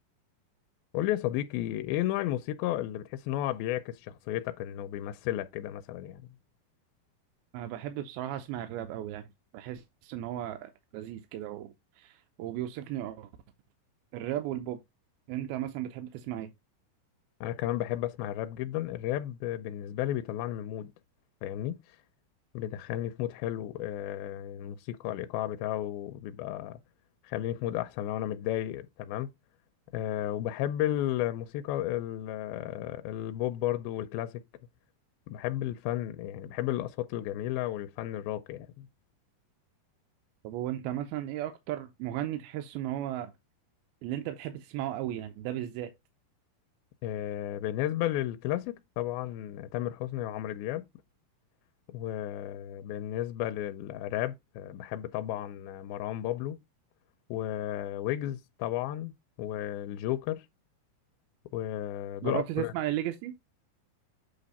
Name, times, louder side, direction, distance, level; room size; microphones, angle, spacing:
voice 1, 0.9-6.2 17.4-20.9 21.4-21.8 22.5-26.8 27.2-29.3 29.9-34.4 35.3-38.9 47.0-50.9 51.9-56.6 57.3-59.1 59.4-60.5 61.5-62.7, left 13 dB, 80° left, 2.3 m, -33 dB
voice 2, 7.5-9.3 9.5-13.3 14.1-14.8 15.3-16.5 40.4-43.3 44.0-45.9 62.2-63.3, right 12 dB, 85° right, 2.5 m, -35 dB
8.2 x 3.3 x 4.0 m
omnidirectional pair, 4.4 m